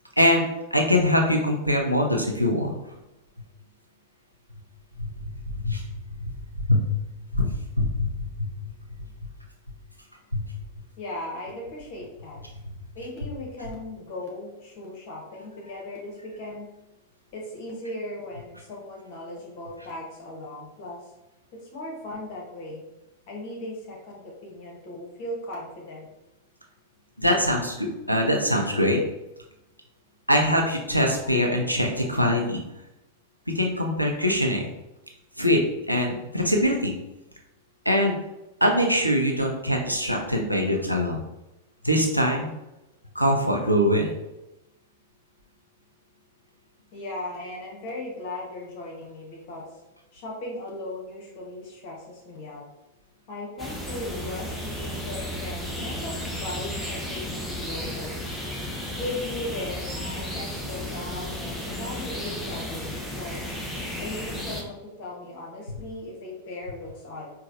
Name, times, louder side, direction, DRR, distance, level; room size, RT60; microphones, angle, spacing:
voice 1, 0.7-2.8 5.0-5.1 5.5-5.8 6.2-6.3 6.7-6.8 7.3-7.5 7.8-8.1 8.4-8.5 10.3-10.4 27.2-29.0 30.3-32.6 33.6-34.7 35.4-36.9 37.9-38.1 38.6-41.2 41.8-42.5 43.1-44.1, equal, 90° right, 0 dB, 0.6 m, -23 dB
voice 2, 11.0-12.4 12.9-16.7 17.3-21.1 21.7-22.8 23.3-26.1 46.9-49.7 50.1-52.6 53.3-58.1 59.0-63.5 64.0-67.3, left 1 dB, 45° left, -2 dB, 1.3 m, -37 dB
sound 1, 53.6-64.6, left 1 dB, 5° left, 0.7 m, -33 dB
4.6 x 2.3 x 2.7 m, 0.93 s
figure-of-eight pair, 90°, 0 cm